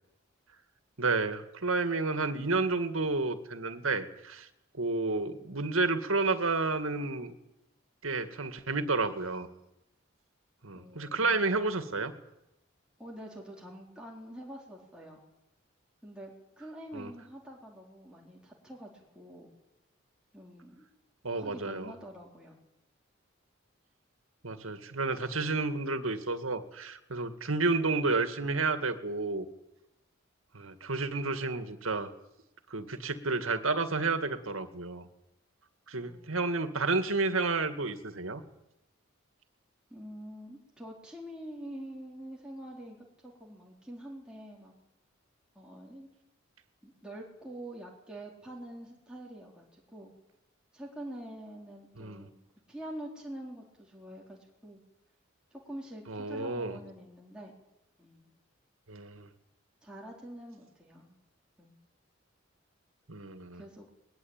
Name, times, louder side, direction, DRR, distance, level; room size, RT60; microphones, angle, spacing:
voice 1, 1.0-4.5 4.8-7.3 8.0-9.5 10.6-12.1 16.9-17.1 21.2-21.9 24.4-29.5 30.5-32.1 32.7-35.1 35.9-38.4 52.0-52.3 56.1-56.8 58.9-59.3 63.1-63.6, right 3 dB, 85° right, 9 dB, 2.1 m, -31 dB
voice 2, 10.7-11.5 13.0-15.2 16.0-19.5 20.3-20.9 21.4-22.6 35.9-36.5 39.9-43.0 43.2-44.7 45.5-46.1 46.8-50.1 50.7-52.3 52.7-54.8 55.5-57.5 58.0-58.3 59.8-61.2 61.6-61.8 63.5-63.9, right 1 dB, 5° right, -3 dB, 4.0 m, -46 dB
21.0 x 20.5 x 9.0 m, 0.88 s
head